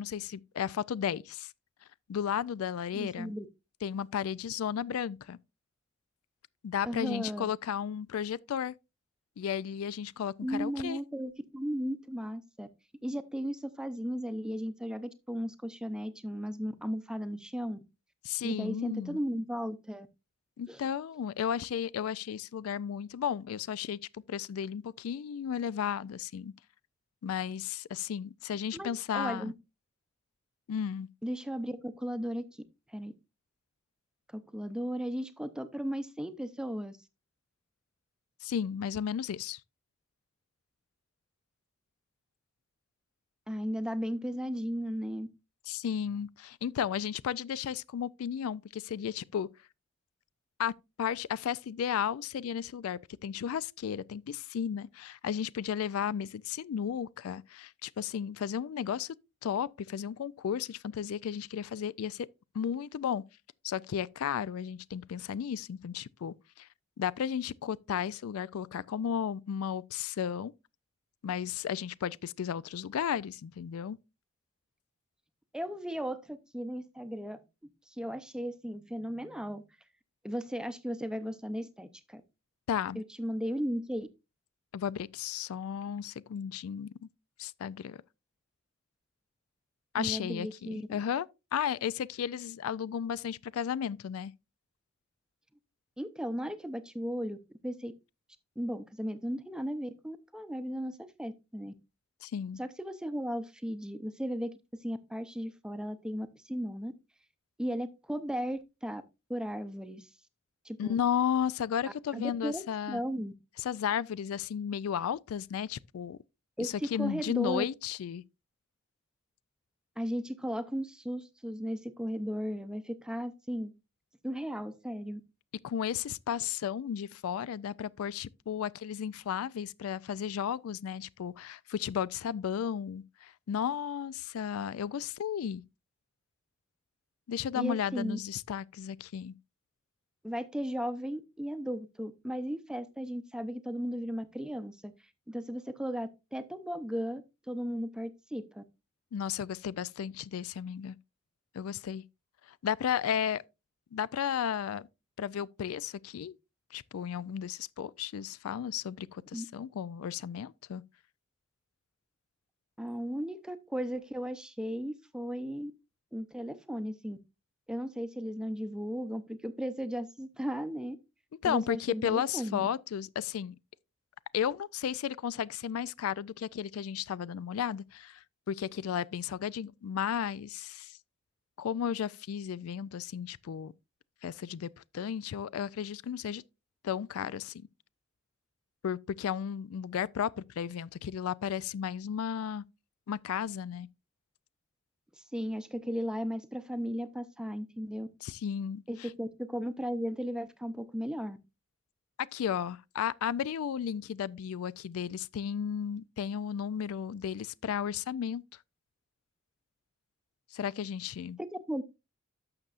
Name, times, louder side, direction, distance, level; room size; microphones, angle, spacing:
voice 1, 0.0-1.5 2.1-3.3 3.8-5.4 6.6-8.7 9.4-11.0 18.2-19.2 20.6-26.5 27.2-29.5 30.7-31.1 38.4-39.6 45.7-49.5 50.6-59.1 59.4-62.3 62.5-63.2 63.6-66.7 67.0-70.5 71.2-74.0 82.7-83.0 84.7-87.1 87.4-88.0 89.9-91.3 91.5-94.3 102.2-102.6 110.8-113.0 113.6-116.2 116.6-118.2 125.6-135.6 137.3-139.4 149.1-151.0 151.5-152.0 152.6-153.4 153.9-154.9 155.2-156.4 156.7-160.8 171.4-173.6 174.3-181.0 181.6-183.7 184.2-186.4 186.8-187.7 188.8-192.6 193.1-193.9 198.2-199.1 202.3-208.4 210.5-211.4, left 8 dB, 90° left, 0.3 m, -34 dB
voice 2, 2.9-3.5 6.8-7.5 10.4-12.7 13.0-17.8 18.4-20.1 20.7-20.8 28.7-29.5 31.2-32.4 32.9-33.1 34.3-37.0 43.5-45.3 75.5-77.4 77.9-79.6 80.2-82.2 83.0-84.1 90.0-91.0 96.0-97.4 97.6-97.9 98.6-101.7 102.6-104.5 104.8-106.9 107.6-109.0 109.3-110.1 110.6-110.9 112.1-113.3 116.6-117.6 120.0-123.7 124.2-125.2 137.5-138.2 140.2-144.9 145.3-147.2 147.5-148.6 159.3-159.5 162.8-165.7 166.1-167.2 167.7-171.0 171.4-172.7 195.2-198.1 198.9-201.4 211.4-211.8, equal, 5° right, 0.5 m, -36 dB
11.5 x 6.7 x 2.5 m
head